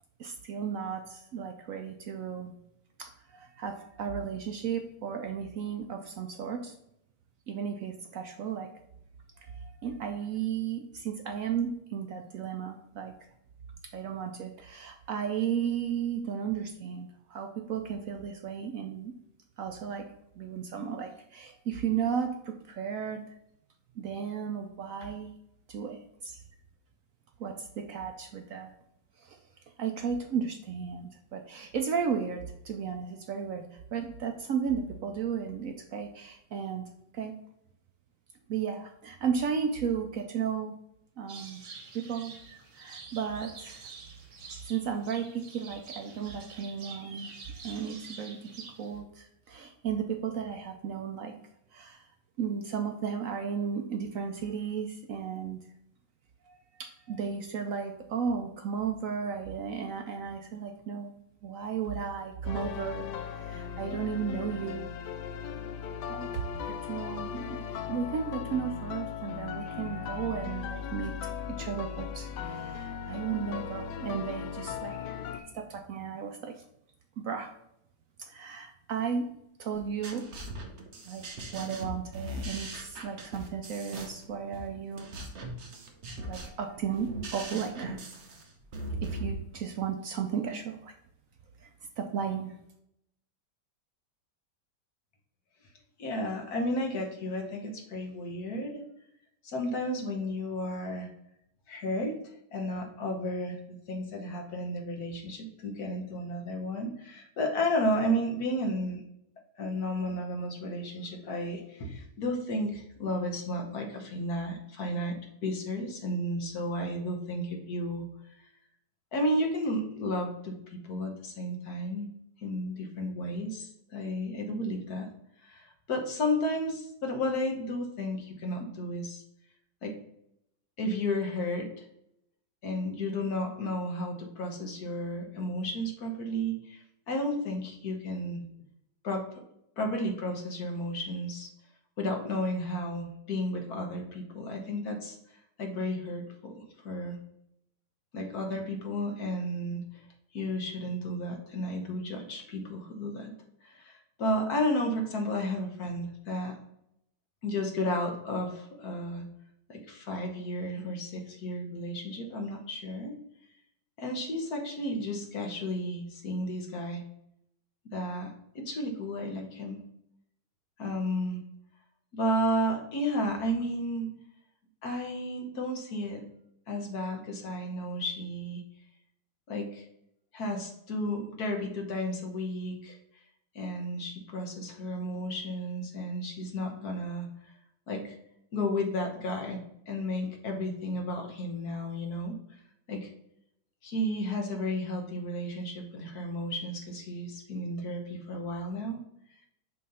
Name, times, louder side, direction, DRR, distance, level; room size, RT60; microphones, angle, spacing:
voice 1, 0.2-2.5 3.0-6.7 7.5-8.7 9.4-13.1 13.9-19.1 19.6-20.1 20.4-23.2 24.0-25.3 25.7-26.4 27.4-28.7 29.2-29.4 29.8-36.8 37.1-37.3 38.5-40.7 41.2-41.6 41.9-42.3 42.7-43.9 44.6-47.3 47.6-48.5 48.8-51.3 51.7-52.1 52.4-55.6 56.5-61.1 61.4-64.9 66.1-71.1 71.5-76.6 77.2-77.5 78.2-79.3 79.6-80.3 81.1-81.2 81.5-85.1 86.2-88.0 89.0-90.9 91.6-91.7 92.0-92.5, right 7 dB, 65° right, 5 dB, 0.9 m, -34 dB
sound 1, 41.3-49.0, right 5 dB, 90° right, 1.9 m, -47 dB
sound 2, 62.4-75.4, left 8 dB, 80° left, 1.2 m, -38 dB
sound 3, 79.7-89.3, right 1 dB, 45° right, 1.2 m, -39 dB
voice 2, 96.0-98.9 99.4-101.1 101.7-102.2 102.5-109.0 109.6-115.2 115.4-118.1 119.1-122.1 122.4-125.1 125.4-129.2 129.8-129.9 130.8-131.9 132.6-138.4 139.0-139.2 139.8-141.5 142.0-145.2 145.6-147.2 148.1-150.0 150.3-153.3 153.6-156.6 157.4-159.3 159.7-163.2 164.0-167.0 167.9-169.8 170.8-171.4 172.1-174.1 174.8-176.2 176.7-178.6 179.5-179.9 180.3-183.0 183.6-187.3 187.9-188.2 188.5-189.6 189.9-192.4 192.9-193.1 193.8-199.0, left 1 dB, 65° left, 3 dB, 1.6 m, -33 dB
6.5 x 3.2 x 5.4 m, 0.77 s
omnidirectional pair, 1.8 m